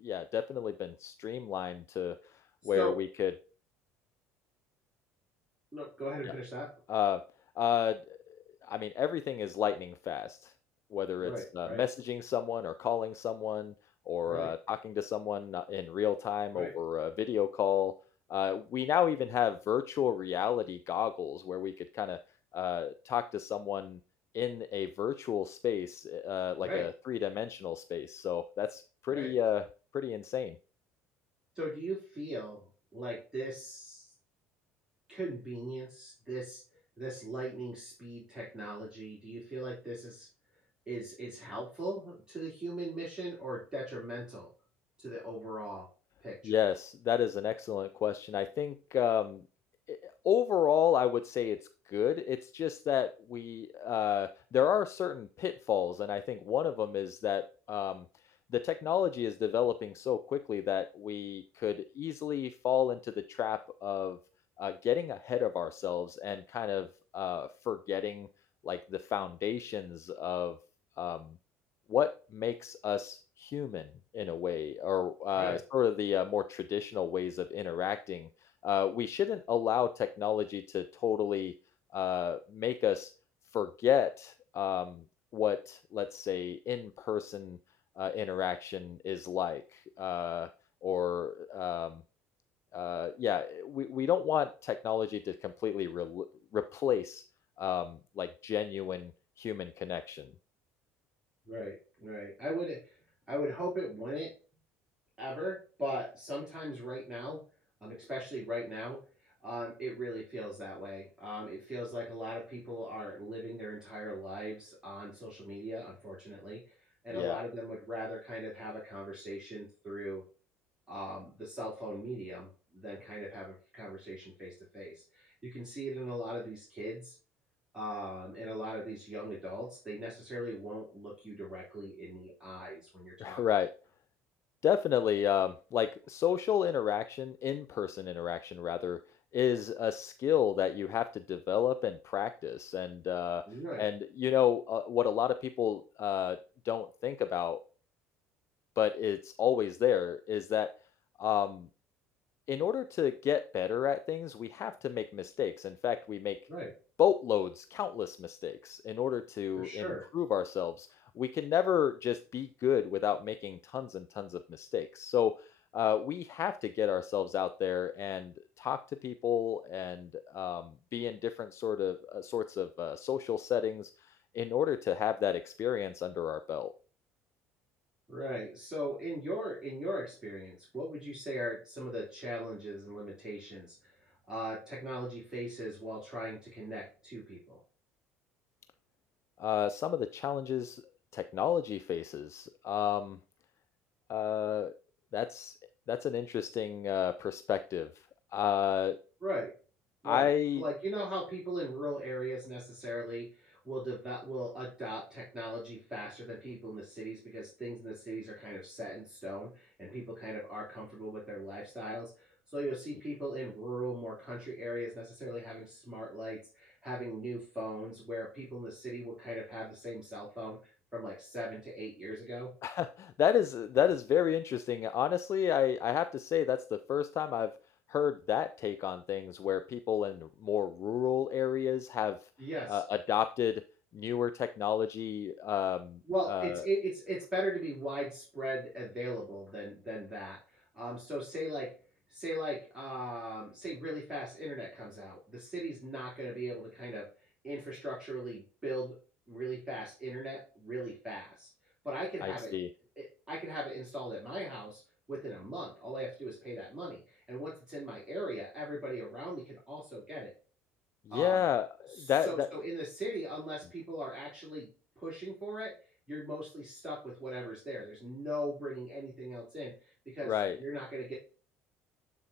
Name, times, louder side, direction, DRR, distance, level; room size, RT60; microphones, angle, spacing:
voice 1, 0.0-3.3 6.2-6.3 6.9-7.2 7.6-8.4 8.6-10.5 10.9-13.7 14.1-17.9 18.3-22.2 22.5-24.0 24.3-29.7 29.9-30.6 46.4-49.4 49.9-58.1 58.5-64.2 64.6-66.9 67.1-68.3 68.6-70.6 71.0-71.4 71.9-81.5 81.9-83.1 83.5-85.0 85.3-87.6 88.0-90.5 90.8-92.0 92.7-96.3 96.5-97.2 97.6-99.1 99.4-100.3 117.1-117.4 133.2-133.7 134.6-139.0 139.3-146.4 146.6-147.6 148.8-150.7 151.2-151.7 152.5-156.4 157.0-176.7 189.4-190.8 191.1-193.2 194.1-194.7 195.1-195.5 195.9-198.1 198.3-199.0 200.0-200.6 222.6-227.5 227.9-232.3 232.7-233.6 233.9-236.0 236.3-236.6 252.2-252.7 261.1-262.5 270.2-270.6, left 10 dB, 40° left, 12 dB, 0.4 m, -32 dB
voice 2, 2.6-3.0 5.7-6.7 11.2-11.8 14.2-14.5 16.5-16.7 26.6-26.9 29.1-29.3 31.5-32.6 32.9-34.1 35.1-36.6 37.0-40.3 40.9-44.5 45.0-45.9 46.2-46.6 75.4-75.6 101.5-103.0 103.3-104.3 105.2-107.4 107.8-120.2 120.9-127.1 127.7-133.4 143.5-143.8 156.5-156.7 159.6-160.0 178.1-187.6 199.2-199.5 200.0-222.5 232.4-232.8 236.1-241.7 242.1-249.0 249.3-251.5 251.8-252.5 253.0-254.8 255.1-260.3 261.1-261.5 261.9-264.7 265.0-265.7 266.1-271.1, equal, 10° right, -6 dB, 3.0 m, -39 dB
11.5 x 4.0 x 2.8 m, 0.36 s
figure-of-eight pair, 60°, 7 cm